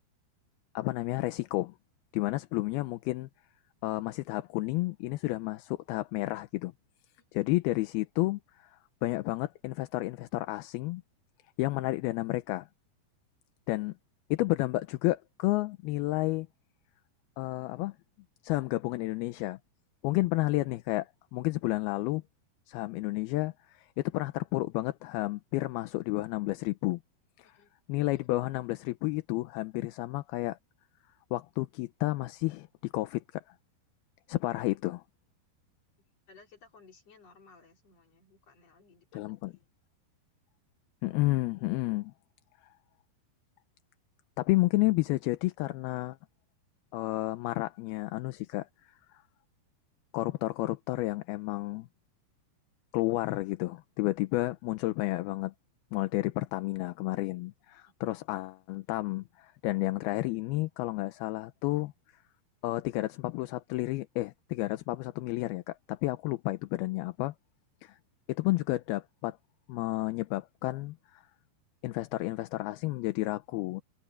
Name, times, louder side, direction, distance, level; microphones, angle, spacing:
voice 1, 0.7-1.7 2.1-3.3 3.8-6.7 7.3-11.0 11.6-12.7 13.7-13.9 14.3-16.5 17.4-17.9 18.4-19.6 20.0-22.2 22.7-27.0 27.4-27.5 27.9-30.6 31.3-33.4 34.3-35.0 39.1-39.5 41.0-42.1 44.4-46.2 46.9-49.2 50.1-51.9 52.9-55.5 55.9-61.9 62.6-67.3 67.8-68.0 68.3-69.4 69.7-71.2 71.8-73.8, left 19 dB, 80° left, 2.3 m, -31 dB
voice 2, 27.4-27.8 36.3-39.7 57.9-58.2, left 4 dB, 35° left, 4.9 m, -59 dB
omnidirectional pair, 5.0 m